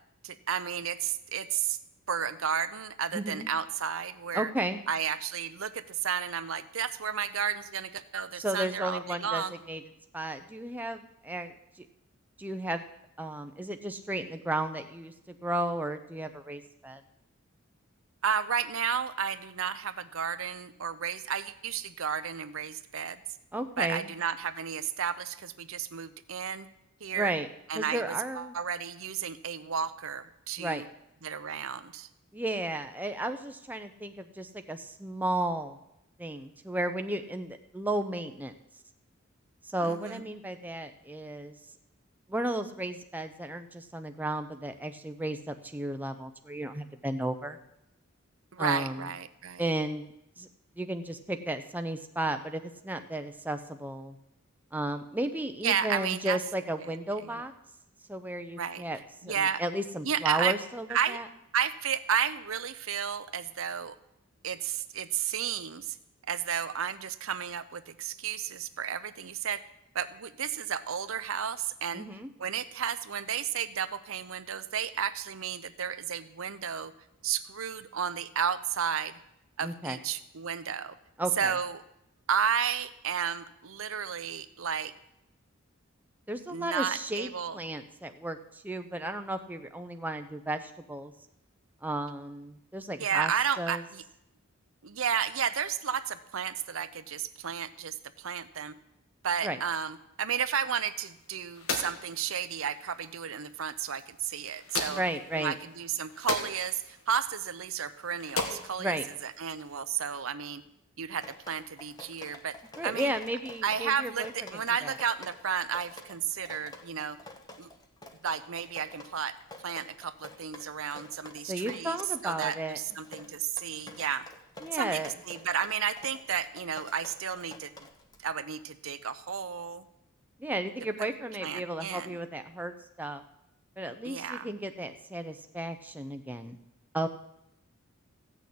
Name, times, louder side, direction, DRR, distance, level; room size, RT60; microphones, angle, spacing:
voice 1, 0.2-1.8 2.1-4.5 4.9-9.5 18.2-23.2 23.8-26.7 27.0-27.3 27.7-30.9 31.2-32.1 39.8-40.3 48.5-49.6 55.6-56.4 56.8-57.0 58.6-58.8 59.2-59.6 60.0-60.6 60.9-61.2 61.5-64.0 64.4-66.0 66.3-69.6 69.9-72.1 72.4-76.9 77.2-79.2 79.6-81.0 81.4-81.8 82.3-84.9 86.5-87.6 93.0-94.0 94.8-98.7 99.2-105.0 105.3-109.0 109.2-110.6 111.0-112.6 112.8-113.2 113.6-117.2 117.6-117.7 118.2-119.4 119.6-122.0 122.2-124.3 124.7-127.7 128.2-129.8 131.4-132.2 134.0-134.5, right 7 dB, 75° right, 13 dB, 0.7 m, -32 dB
voice 2, 3.1-3.5 4.3-4.8 8.4-9.8 10.1-11.9 12.4-12.8 13.2-17.0 23.5-24.1 27.1-27.5 27.7-28.6 30.6-30.8 32.3-35.8 36.2-38.5 39.6-41.5 42.3-47.6 48.6-49.1 49.6-50.5 50.8-54.2 54.7-57.5 58.1-61.3 71.9-72.3 79.6-80.0 81.2-81.5 86.3-91.1 91.8-93.3 93.6-93.8 99.4-99.6 104.9-105.6 108.8-109.1 112.8-114.3 114.8-115.0 121.4-122.8 124.6-125.1 130.4-133.2 133.8-136.6 136.9-137.1, right 1 dB, 10° right, 7 dB, 0.6 m, -34 dB
sound 1, 100.8-109.8, left 3 dB, 85° left, 1.8 m, -39 dB
Drip, 111.2-128.2, left 2 dB, 20° left, 1.0 m, -49 dB
15.5 x 6.4 x 8.5 m, 0.85 s
head